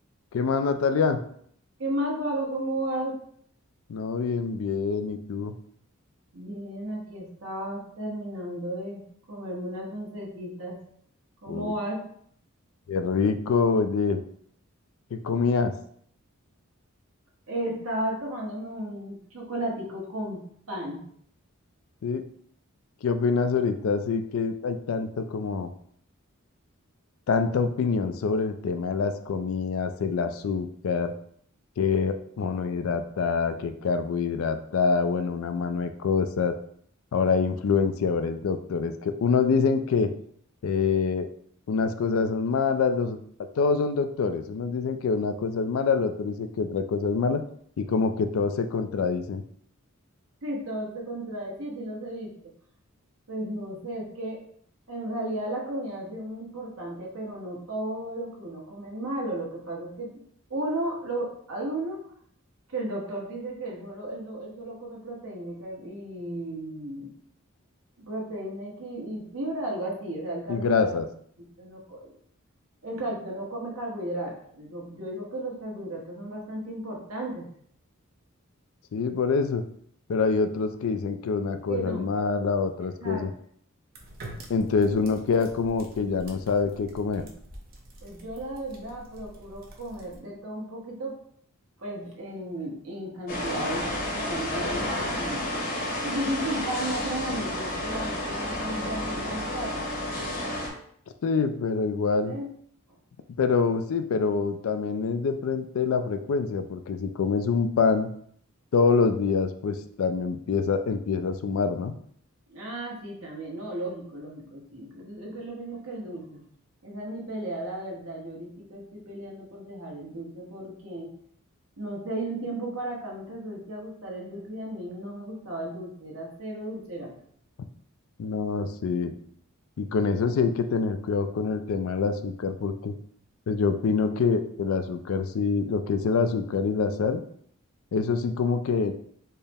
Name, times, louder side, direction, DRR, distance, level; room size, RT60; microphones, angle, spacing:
voice 1, 0.3-1.2 3.9-5.5 11.5-11.7 12.9-14.2 15.1-15.8 22.0-22.2 23.0-25.7 27.3-31.1 31.8-36.5 37.1-40.1 40.6-41.3 41.7-43.2 43.6-47.4 47.8-49.4 70.5-71.0 78.9-79.6 80.1-83.3 84.5-87.2 101.2-102.3 103.4-108.1 108.7-111.9 128.2-129.1 129.8-132.9 133.5-137.2 137.9-138.9, left 5 dB, 65° left, 9 dB, 0.3 m, -25 dB
voice 2, 1.8-3.2 6.3-9.0 9.3-10.8 11.4-12.1 17.5-21.1 50.4-52.3 53.3-54.4 54.9-60.2 60.5-62.1 62.7-67.1 68.0-70.9 71.5-72.1 72.8-77.5 81.7-82.1 82.8-83.3 85.0-85.1 88.0-91.2 91.8-95.4 96.0-99.9 102.2-102.5 112.5-116.5 116.8-121.1 121.8-127.2, right 1 dB, 70° right, -2 dB, 1.1 m, -34 dB
sound 1, 83.9-90.2, right 1 dB, 45° right, 0.6 m, -46 dB
sound 2, 93.3-100.7, left 1 dB, 40° left, 0.9 m, -31 dB
4.3 x 2.0 x 3.4 m, 0.63 s
head